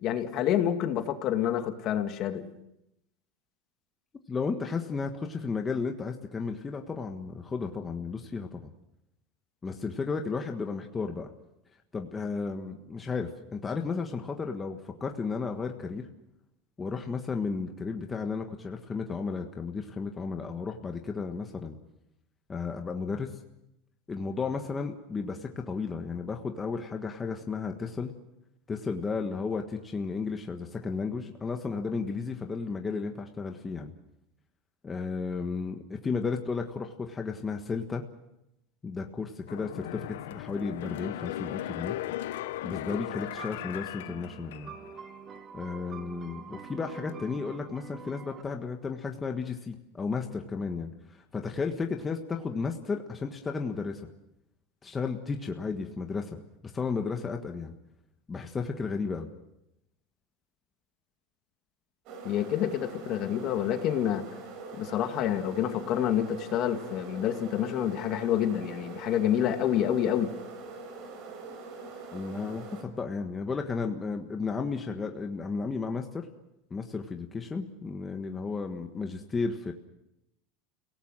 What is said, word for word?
يعني حاليا ممكن بفكر ان انا اخد فعلا الشهاده دي. لو انت حاسس انها تخش في المجال اللي انت عايز تكمل فيه، لا طبعا خدها طبعا، دوس فيها طبعا. بس الفكره بقى الواحد بيبقى محتار بقى. طب آم، مش عارف، انت عارف مثلا عشان خاطر لو فكرت ان انا اغير كارير واروح مثلا من الكارير بتاعي ان انا كنت شغال في خدمه العملاء كمدير في خدمه عملاء، او اروح بعد كده مثلا آه، ابقى مدرس. الموضوع مثلا بيبقى سكه طويله، يعني باخد اول حاجه حاجه اسمها تيسل. تيسل ده اللي هو teaching English as a second language. انا اصلا اداب انجليزي، فده المجال اللي ينفع اشتغل فيه يعني. آم، في مدارس تقول لك روح خد حاجه اسمها سيلتا. ده كورس كده سيرتيفيكت حوالي ب أربعين خمسين الف جنيه، بس ده بيخليك تشتغل في مدارس انترناشونال يعني. آم، وفي بقى حاجات تانية يقول لك مثلا في ناس بقى بتاع- بتعمل حاجه اسمها بي جي سي او ماستر كمان يعني. فتخيل فكره في ناس بتاخد ماستر عشان تشتغل مدرسه، تشتغل تيتشر عادي في مدرسه، بس طبعا المدرسه اتقل يعني. بحسها فكره غريبه قوي. هي كده كده فكره غريبه، ولكن بصراحه يعني لو جينا فكرنا ان انت تشتغل في مدارس انترناشونال، دي حاجه حلوه جدا يعني، دي حاجه جميله قوي قوي قوي. ما على حسب بقى يعني. انا بقول لك انا ابن عمي شغال، ابن عمي مع ماستر ماستر اوف اديوكيشن، يعني اللي هو ماجستير في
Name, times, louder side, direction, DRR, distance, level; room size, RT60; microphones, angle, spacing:
voice 1, 0.0-2.4 62.2-64.2 64.7-70.3, left 10 dB, 45° left, 6 dB, 2.2 m, -28 dB
voice 2, 4.3-8.7 9.6-11.3 11.9-16.1 16.8-21.8 22.5-23.3 24.1-28.1 28.7-33.9 34.8-38.0 38.8-42.0 42.6-44.7 45.5-54.0 54.8-56.4 56.6-57.7 58.3-59.3 72.1-76.2 76.7-79.7, left 4 dB, 20° left, 3 dB, 1.5 m, -33 dB
sound 1, 39.4-45.0 45.4-45.5, left 13 dB, 90° left, 0.8 m, -37 dB
sound 2, 43.2-48.4, right 7 dB, 25° right, 1.7 m, -46 dB
sound 3, 62.1-72.8, right 3 dB, 55° right, 5.7 m, -43 dB
29.5 x 18.0 x 6.5 m, 0.84 s
supercardioid pair, 135°, 0 cm